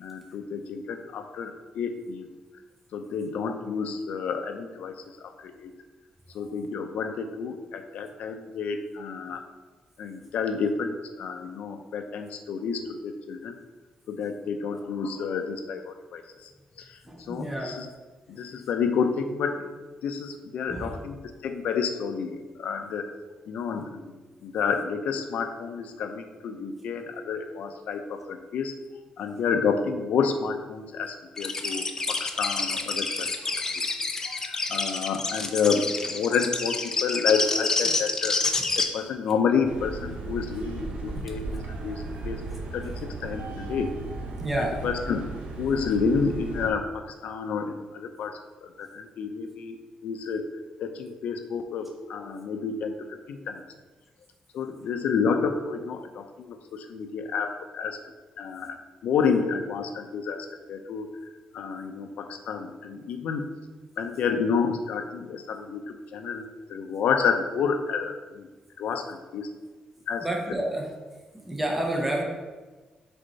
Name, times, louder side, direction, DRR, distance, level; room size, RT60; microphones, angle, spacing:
voice 1, 0.0-2.3 2.9-5.0 5.2-5.7 6.3-9.4 10.0-13.5 14.1-16.5 16.9-17.0 17.3-17.9 18.3-19.7 20.0-23.1 23.5-24.1 24.4-28.7 29.2-33.3 33.7-33.9 34.2-38.4 38.8-42.4 42.7-42.9 43.2-43.9 44.6-45.3 45.6-49.8 50.0-50.4 50.8-53.6 54.5-58.0 58.4-58.8 59.0-63.5 64.0-68.5 68.8-69.5 70.1-70.3, left 5 dB, 75° left, 6 dB, 0.7 m, -30 dB
voice 2, 17.1-17.7 20.7-21.0 37.9-38.0 44.4-44.7 70.2-70.9 71.5-72.2, right 1 dB, 5° right, -1 dB, 0.8 m, -29 dB
sound 1, 31.4-38.8, left 3 dB, 20° left, 0.5 m, -27 dB
sound 2, 39.6-46.7, right 3 dB, 80° right, 1.0 m, -36 dB
6.8 x 4.3 x 4.1 m, 1.3 s
wide cardioid pair, 175°, 2 cm